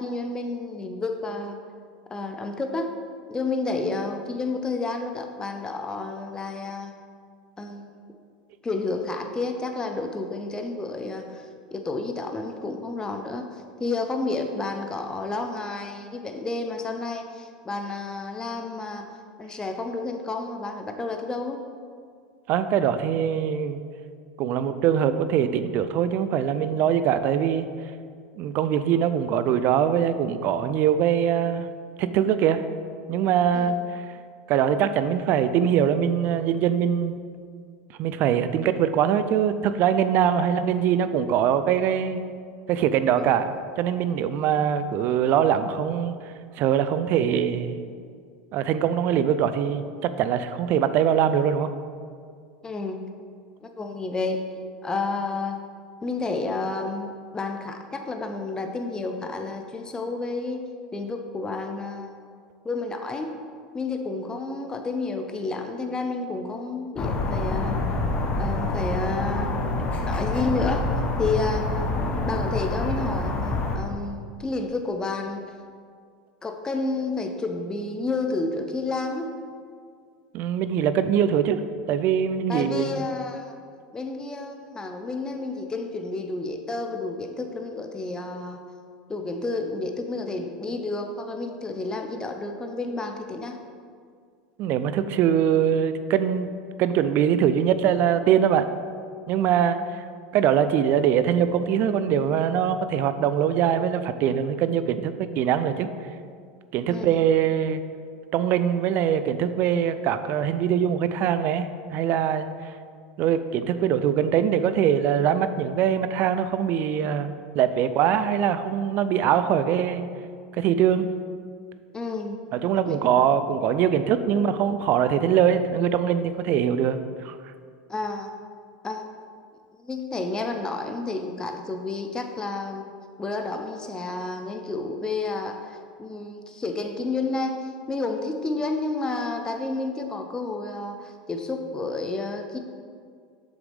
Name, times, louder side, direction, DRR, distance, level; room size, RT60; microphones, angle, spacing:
voice 1, 0.0-1.6 2.1-3.0 3.3-6.9 7.6-7.9 8.6-19.1 19.4-21.6 33.5-33.8 52.6-53.1 53.6-54.5 54.8-55.6 56.0-60.6 60.9-62.2 62.6-63.3 63.7-67.8 68.4-69.6 70.0-70.9 71.2-71.9 72.2-73.3 73.7-75.4 76.4-79.4 82.5-83.5 83.9-88.6 89.1-93.6 106.9-107.2 121.9-122.4 122.9-123.0 124.3-124.4 125.6-125.7 127.9-128.3 128.8-129.1 129.8-132.9 133.2-142.6, left 3 dB, 15° left, 4 dB, 0.6 m, -30 dB
voice 2, 22.5-23.8 24.4-27.7 28.4-31.7 32.0-32.6 33.1-34.0 34.5-37.1 38.0-42.2 42.7-46.2 46.6-47.8 48.5-51.7 80.3-81.6 81.9-83.0 94.6-96.5 96.8-98.7 99.3-100.0 100.3-105.9 106.7-107.8 108.3-112.5 113.2-120.0 120.6-121.1 122.5-127.4, right 9 dB, 50° right, 11 dB, 0.4 m, -22 dB
sound 1, 67.0-73.8, left 2 dB, 35° left, 1.0 m, -26 dB
7.5 x 5.9 x 3.5 m, 2.1 s
hypercardioid pair, 95°, 4 cm